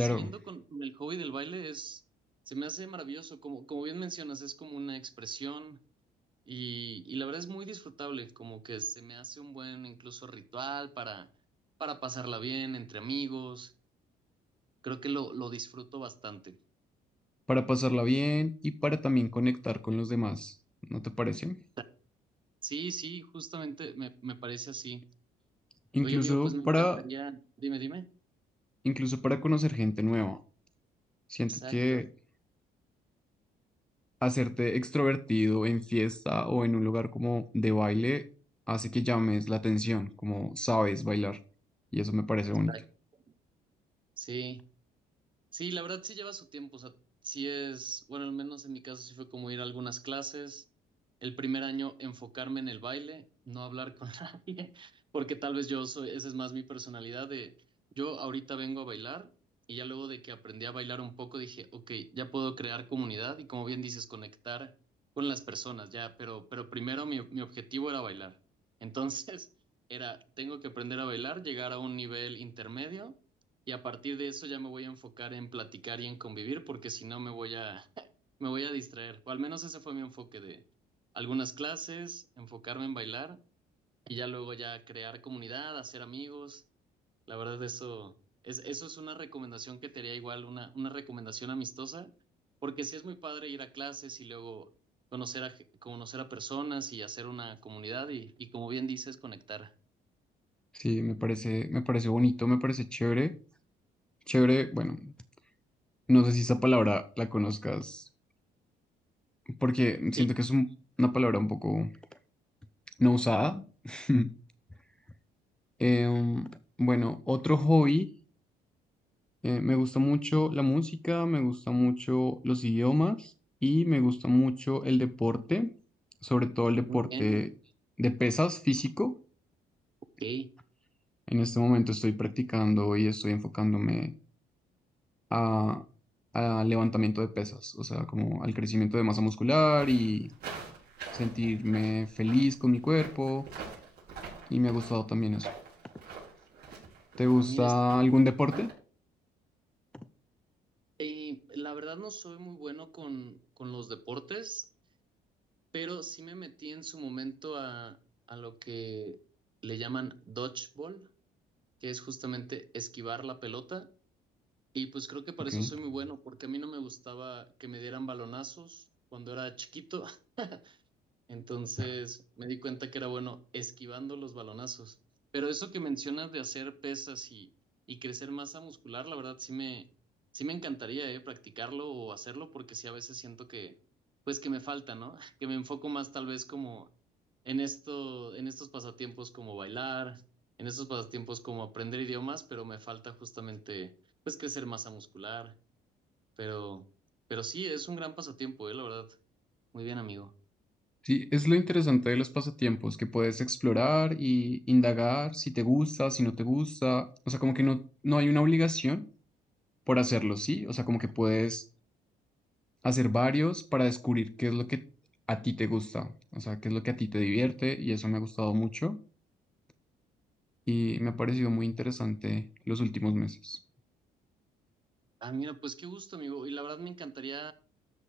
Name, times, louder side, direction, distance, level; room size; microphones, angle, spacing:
voice 1, 0.0-2.0 2.5-5.8 6.5-11.3 11.8-13.7 14.8-16.6 22.6-25.0 26.0-28.1 31.5-32.0 42.7-42.8 44.2-44.6 45.5-46.9 47.2-50.6 51.2-57.5 58.0-59.3 59.7-64.7 65.2-68.4 68.8-69.5 69.9-73.2 73.7-78.1 78.4-80.6 81.1-83.4 84.1-86.6 87.3-88.1 88.4-92.1 92.6-94.7 95.1-99.7 110.2-110.3 126.9-127.5 130.2-130.5 147.4-147.7 148.3-148.7 151.0-154.7 155.7-158.0 158.3-159.2 159.6-161.1 161.8-163.9 164.7-168.8 169.1-170.8 171.3-175.0 175.3-177.5 177.9-179.9 180.3-183.8 184.3-186.9 187.4-190.2 190.6-193.9 194.3-195.5 196.4-196.9 197.3-199.1 199.7-200.3 225.2-227.5, right 5 dB, 30° right, 0.8 m, -39 dB
voice 2, 17.5-20.6 20.8-21.6 25.9-27.0 28.8-30.4 31.3-32.1 34.2-38.2 38.7-41.4 41.9-42.7 100.7-103.3 104.3-105.1 106.1-108.1 109.6-110.7 111.0-111.9 113.0-114.4 115.8-118.1 119.4-123.3 123.6-125.7 126.2-127.5 128.0-129.2 131.3-134.1 135.3-135.8 136.3-140.3 141.1-143.5 144.5-145.5 147.2-148.7 165.5-165.7 201.0-209.1 209.9-211.6 212.8-214.8 215.3-219.0 220.7-223.6, left 1 dB, 5° left, 0.4 m, -28 dB
sound 1, 139.7-148.7, right 5 dB, 65° right, 5.4 m, -44 dB
13.0 x 5.3 x 4.9 m
cardioid pair, 110°, 17 cm